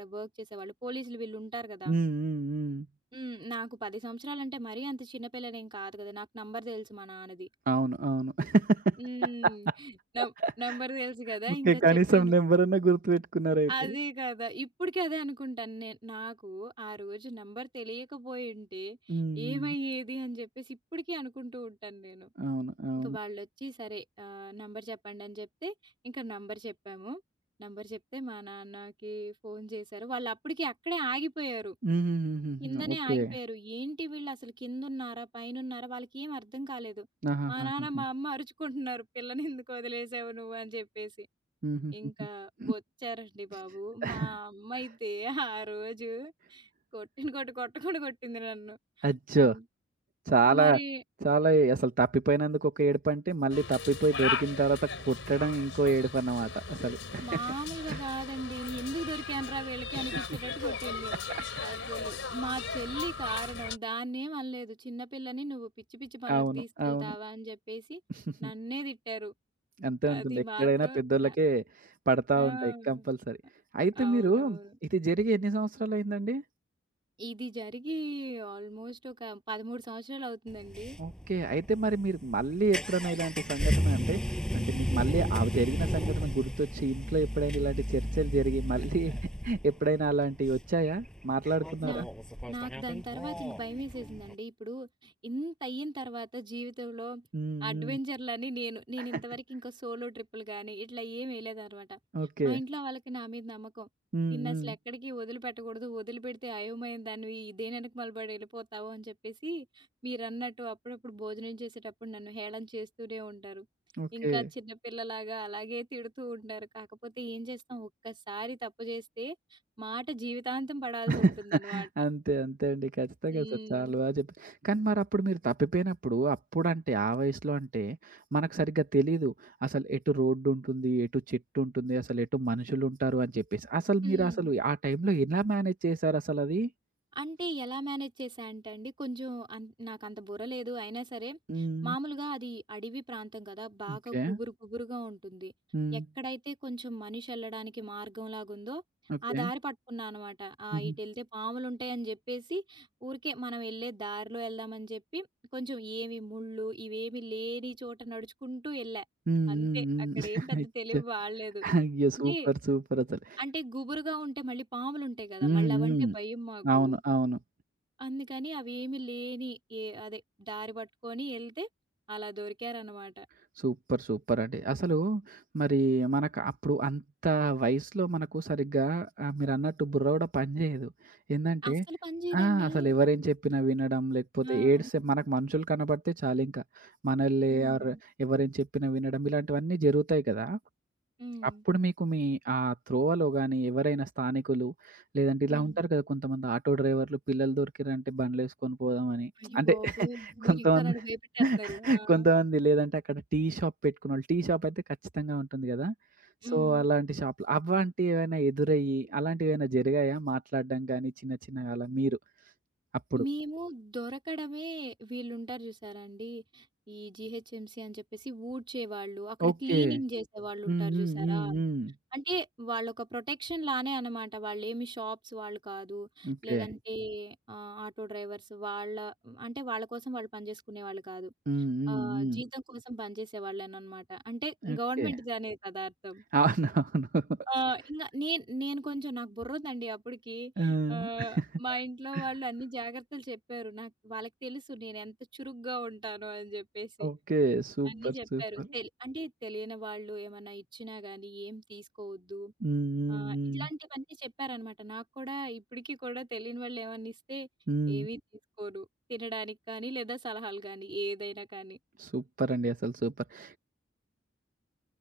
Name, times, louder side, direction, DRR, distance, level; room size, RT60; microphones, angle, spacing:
voice 1, 0.0-2.0 3.1-7.5 9.0-12.4 13.7-22.3 23.0-27.2 27.6-31.8 32.6-37.1 37.5-41.3 41.9-48.8 49.4-49.6 50.4-51.0 57.2-68.0 68.4-69.3 70.0-71.3 72.3-73.1 74.0-74.7 77.2-81.0 91.8-92.0 92.5-97.3 97.6-102.0 102.4-103.9 104.3-113.7 114.1-121.9 123.3-124.0 134.0-134.5 137.1-145.5 145.9-148.8 149.2-155.3 155.5-159.0 159.5-161.6 162.2-162.5 163.4-167.0 168.0-171.7 172.1-173.2 181.6-182.9 184.4-184.9 187.5-188.0 191.2-191.6 195.5-195.9 199.4-202.3 206.4-206.9 213.2-221.6 222.1-231.3 231.9-236.2 237.5-247.1 247.8-252.5 253.1-257.5 257.9-258.2 258.6-261.8, right 2 dB, 25° right, 3.1 m, -38 dB
voice 2, 1.9-2.9 7.7-9.0 9.4-9.5 10.4-10.8 11.6-14.0 19.1-19.7 22.4-23.2 31.8-33.3 37.2-38.0 41.6-42.0 42.6-42.7 44.0-44.3 49.0-49.6 50.3-50.8 51.2-57.4 57.9-58.0 59.9-60.1 61.3-61.6 66.3-67.1 68.1-68.5 69.8-73.4 73.7-74.6 74.9-76.4 81.0-89.2 89.4-92.1 97.3-98.0 99.0-99.1 102.1-102.6 104.1-104.7 114.0-114.5 121.1-136.7 141.5-142.0 143.9-144.4 145.7-146.1 149.1-149.5 150.7-150.9 159.3-160.7 160.9-161.0 161.6-163.4 165.4-166.1 166.6-167.4 173.6-181.8 182.3-190.6 191.4-200.9 201.4-204.8 205.1-205.9 206.5-212.2 213.1-213.2 219.4-220.0 220.7-221.9 226.2-226.7 231.5-232.4 234.6-235.1 236.3-237.3 240.6-241.4 242.1-242.2 247.0-248.7 252.6-253.7 257.7-258.1 262.0-263.6, right 3 dB, 45° right, 0.6 m, -28 dB
sound 1, 53.5-63.8, left 5 dB, 85° left, 4.1 m, -37 dB
sound 2, 80.5-94.3, equal, 5° left, 5.8 m, -34 dB
open air
head